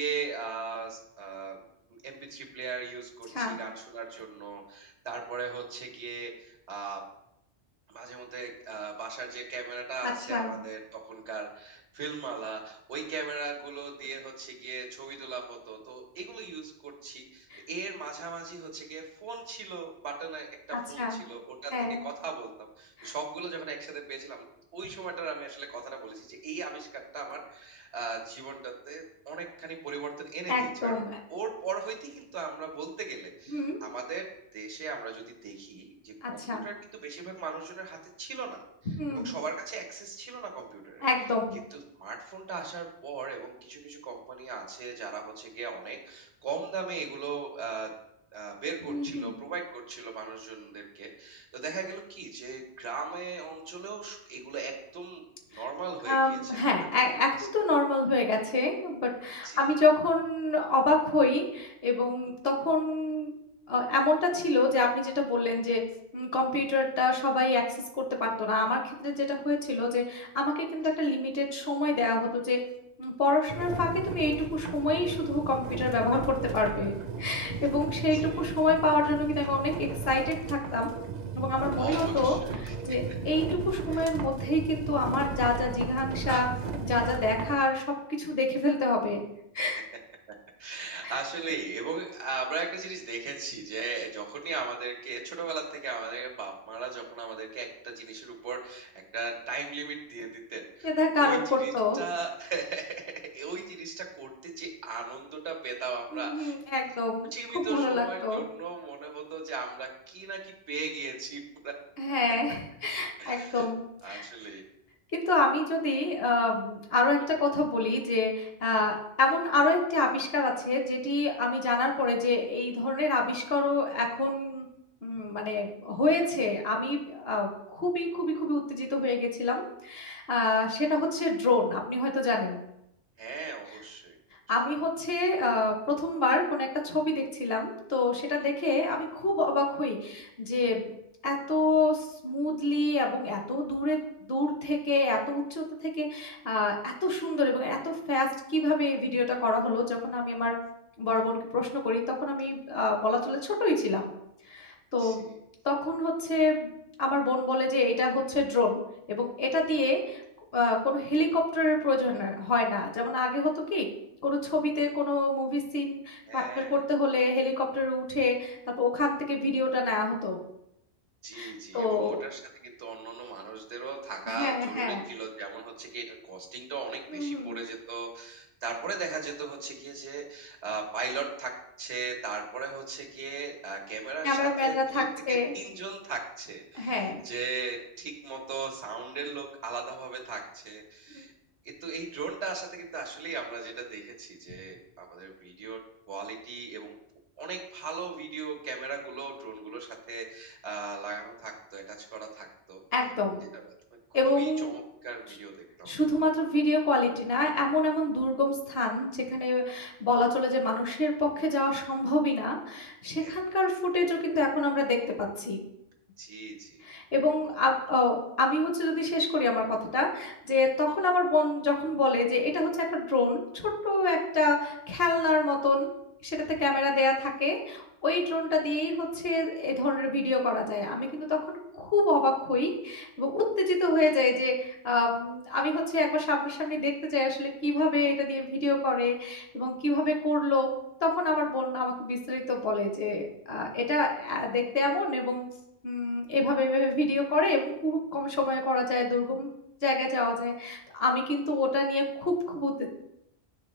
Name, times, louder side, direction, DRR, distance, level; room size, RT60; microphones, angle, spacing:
voice 1, 0.0-1.6 1.9-7.0 7.9-24.4 24.7-31.0 31.3-34.3 34.5-38.6 39.1-41.0 41.7-47.9 48.3-56.9 57.4-57.5 59.4-59.8 78.1-78.5 81.8-83.1 83.9-84.0 87.6-87.7 90.6-106.6 106.8-106.9 107.3-111.7 113.2-113.7 114.0-114.6 133.2-134.2 155.0-155.3 166.3-166.8 171.2-181.5 181.8-191.3 191.6-195.8 196.1-196.9 197.4-202.8 203.5-203.7 204.2-206.0 213.2-213.3 216.2-216.8 217.5-217.6 220.8-221.1, right 5 dB, 85° right, 2 dB, 1.4 m, -38 dB
voice 2, 10.0-10.6 17.5-17.6 20.7-21.2 21.7-22.1 23.0-23.1 30.5-31.2 33.5-33.8 36.2-36.7 39.0-39.4 41.0-41.5 48.9-49.4 55.5-55.6 56.1-63.3 63.7-65.8 66.1-72.6 73.0-80.9 81.3-82.4 82.6-86.5 86.8-89.3 89.5-89.8 91.0-91.2 100.8-102.0 106.1-108.4 112.0-114.3 115.1-124.7 125.0-132.6 134.5-140.9 141.2-144.0 144.3-150.6 151.0-154.1 154.5-155.3 155.6-156.7 157.0-160.2 160.5-163.9 164.2-170.4 171.3-172.2 174.3-175.0 177.1-177.6 184.2-185.5 186.8-187.2 191.1-191.2 202.9-203.4 204.1-204.7 205.8-215.7 216.8-225.9 226.2-240.7 241.0-245.4 245.8-249.5 249.8-252.9, left 2 dB, 65° left, 2 dB, 1.1 m, -27 dB
sound 1, 73.5-87.6, right 5 dB, 50° right, 0.6 m, -35 dB
9.3 x 3.4 x 3.1 m, 0.82 s
omnidirectional pair, 1.1 m